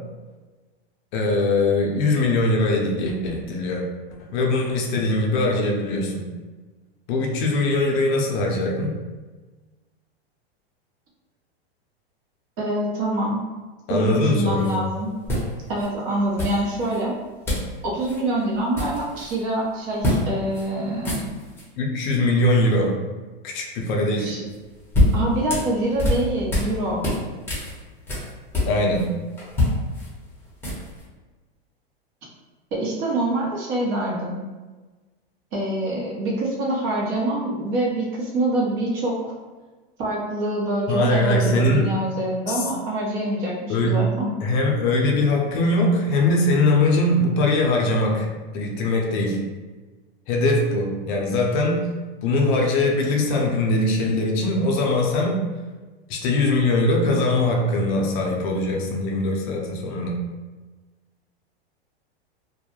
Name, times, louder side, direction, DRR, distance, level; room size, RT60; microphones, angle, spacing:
voice 1, 1.1-3.8 4.2-6.3 7.1-9.0 13.9-14.8 21.8-23.0 23.4-24.4 28.7-29.1 40.9-41.9 42.5-42.7 43.7-44.0 44.4-48.3 48.5-49.4 50.3-51.9 52.2-55.4 56.1-60.2, left 2 dB, 50° left, 0 dB, 0.6 m, -21 dB
voice 2, 12.6-13.4 13.9-15.1 15.7-17.2 17.8-21.2 24.2-24.4 25.1-27.1 32.7-34.4 35.5-39.3 40.0-44.3, right 1 dB, 40° right, -4 dB, 0.8 m, -25 dB
sound 1, 14.6-14.7 15.3-15.9 16.4-17.0 17.5-17.7 18.0-18.2 18.5-19.4 20.0-20.2 20.5-20.7 20.9-21.7 24.5-26.7 27.0-29.1 29.4-31.0, left 1 dB, 5° left, 0.8 m, -25 dB
2.2 x 2.1 x 3.0 m, 1.3 s
hypercardioid pair, 120°, 31 cm